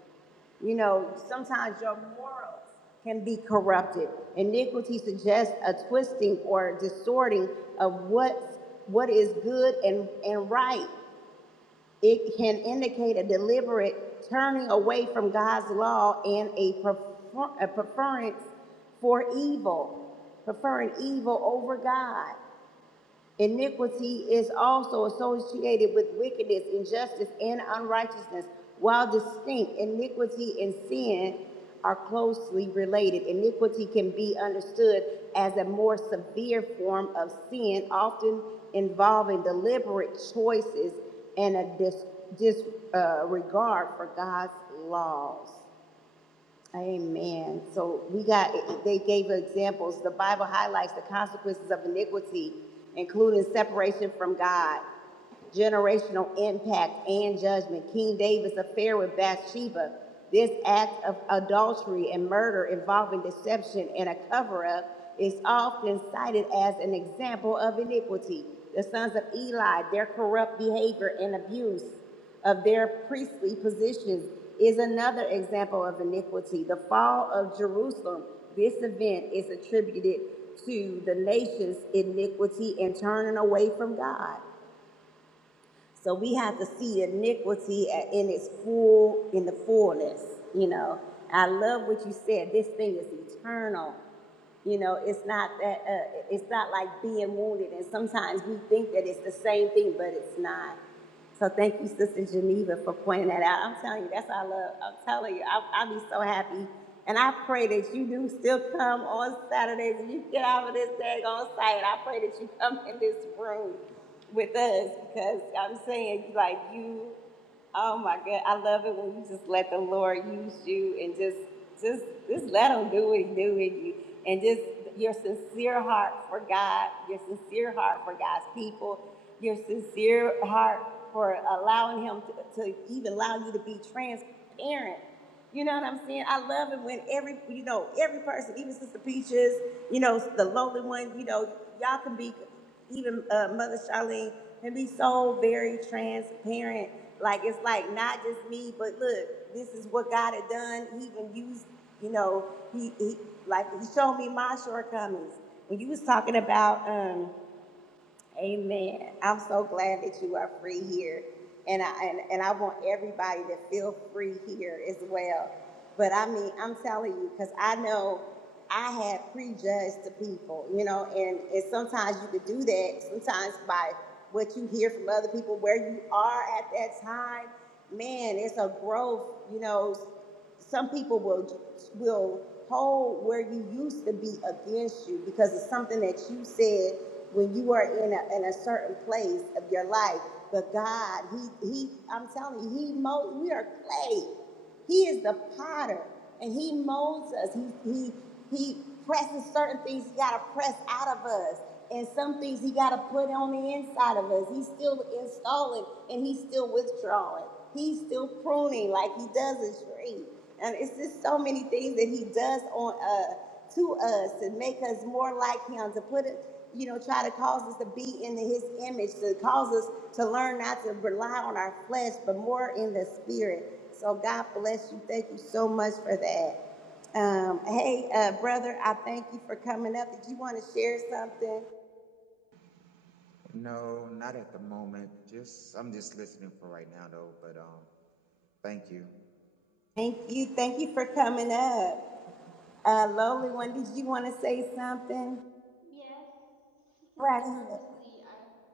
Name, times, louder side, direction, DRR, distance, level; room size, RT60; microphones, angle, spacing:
voice 1, 0.6-2.6 3.0-7.5 7.8-8.4 8.9-10.9 12.0-14.0 14.3-17.0 17.3-18.3 19.0-19.9 20.5-22.4 23.4-28.5 28.8-31.4 31.8-35.1 35.3-38.4 38.7-41.0 41.4-42.0 42.4-42.6 42.9-45.5 46.7-52.6 52.9-54.8 55.4-59.9 60.3-64.8 65.2-68.4 68.7-71.8 72.4-74.3 74.6-78.2 78.5-80.2 80.6-84.4 86.0-94.0 94.6-100.8 101.2-106.7 107.1-113.8 114.3-117.2 117.7-121.4 121.8-123.9 124.2-124.6 124.9-129.0 129.4-130.8 131.1-132.2 132.6-134.2 134.6-135.0 135.5-141.5 141.8-142.3 142.9-144.3 144.6-146.9 147.2-149.3 149.5-151.6 152.0-155.3 155.7-157.3 158.3-161.2 161.7-165.6 165.9-168.2 168.7-174.0 174.3-177.5 177.9-179.2 179.5-180.0 180.7-182.4 182.7-190.2 190.5-194.3 194.9-196.1 196.4-201.6 201.9-207.5 207.7-210.3 210.6-213.4 213.7-216.4 216.7-219.9 220.1-223.6 224.0-226.6 227.1-231.6 240.0-242.0 242.8-245.4 247.2-247.8, right 1 dB, ahead, 11 dB, 0.5 m, -29 dB
voice 2, 232.5-237.9 238.6-239.1, right 9 dB, 85° right, 13 dB, 1.4 m, -43 dB
voice 3, 245.8-246.3 246.9-248.5, equal, 45° right, 3 dB, 3.9 m, -50 dB
28.5 x 19.5 x 8.8 m, 2.3 s
omnidirectional pair, 1.6 m